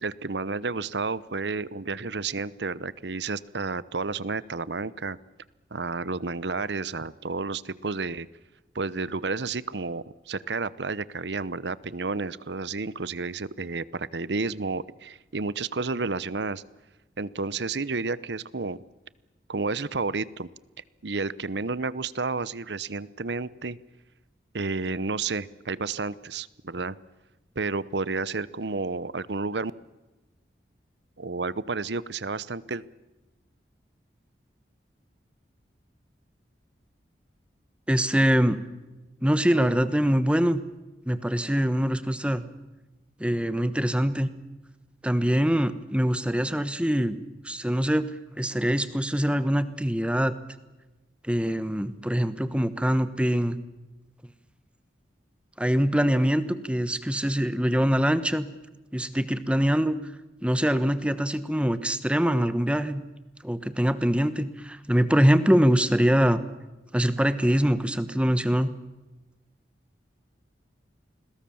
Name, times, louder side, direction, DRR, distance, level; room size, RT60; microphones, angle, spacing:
voice 1, 0.0-5.2 5.7-8.3 8.7-16.6 17.2-18.8 19.5-20.5 21.0-23.8 24.5-27.0 27.6-29.7 31.2-32.8, right 3 dB, 75° right, 19 dB, 0.9 m, -31 dB
voice 2, 37.9-38.6 39.2-40.6 41.1-42.4 43.2-44.3 45.0-47.2 47.4-48.1 48.4-50.4 51.2-53.6 55.6-58.5 58.9-60.0 60.4-63.0 63.4-66.4 66.9-68.7, equal, 5° right, 12 dB, 1.2 m, -23 dB
29.5 x 21.5 x 7.2 m, 1.1 s
head